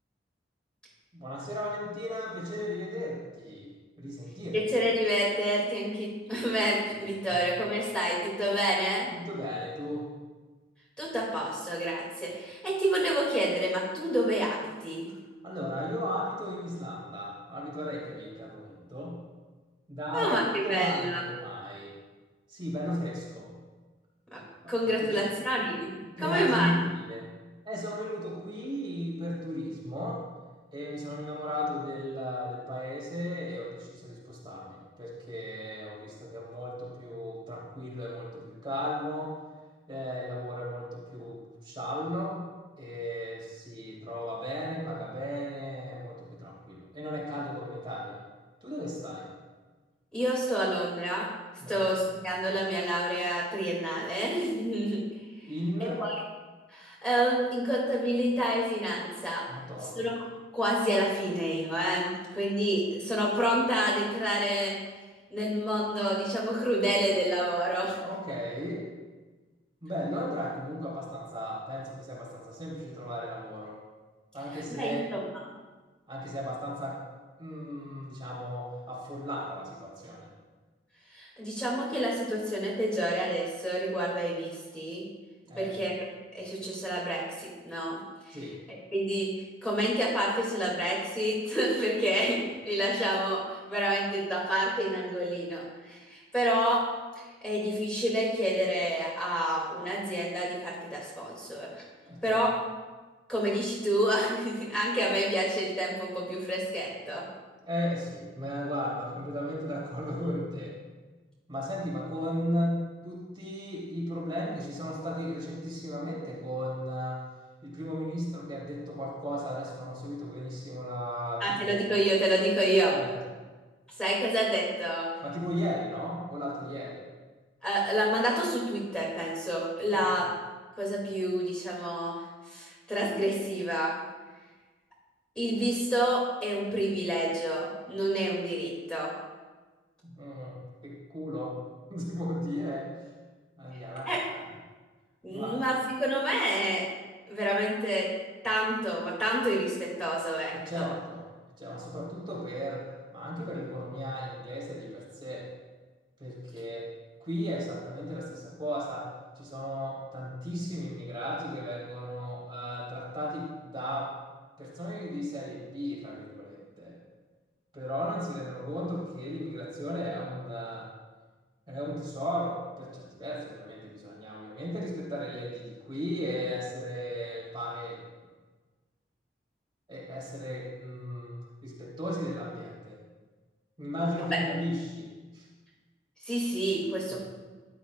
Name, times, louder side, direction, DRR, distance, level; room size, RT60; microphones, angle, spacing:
voice 1, 1.1-3.7 4.0-4.5 9.1-10.1 15.4-19.2 19.9-21.9 22.5-23.5 24.6-24.7 25.0-25.3 26.1-27.3 27.7-30.2 30.7-39.4 39.9-42.4 42.8-48.2 48.6-49.3 51.6-51.9 55.5-56.0 59.5-60.1 68.0-68.9 69.8-73.8 74.3-75.0 76.1-77.0 77.4-80.3 85.5-85.7 88.3-88.6 102.1-102.4 107.7-110.7 111.5-117.2 117.6-121.8 122.9-123.2 125.2-127.0 129.9-130.0 140.0-140.6 140.8-141.5 141.9-143.1 143.6-144.4 145.3-145.6 150.5-151.2 151.6-155.5 156.2-156.9 157.2-159.1 159.4-164.1 164.6-167.0 167.7-170.9 171.7-178.0 179.9-181.4 181.6-183.0 183.8-185.1 185.3-185.4 187.1-187.2, equal, 25° right, -4 dB, 2.3 m, -35 dB
voice 2, 4.5-9.1 11.0-15.1 20.1-21.2 24.3-24.4 24.7-25.9 26.2-26.7 50.1-51.3 51.7-55.0 55.8-56.1 56.7-59.4 59.9-60.1 60.5-64.7 65.3-68.0 74.5-75.3 81.1-85.0 85.5-86.0 86.3-88.0 88.3-88.4 88.7-89.3 89.6-96.8 97.1-101.8 102.2-102.5 103.3-107.2 121.4-122.9 124.0-125.1 127.6-130.3 130.8-133.9 135.4-139.1 144.1-144.2 145.2-146.8 147.3-148.1 148.4-150.9 186.3-187.2, equal, 5° left, -5 dB, 2.5 m, -29 dB
14.0 x 11.0 x 2.4 m, 1.3 s
head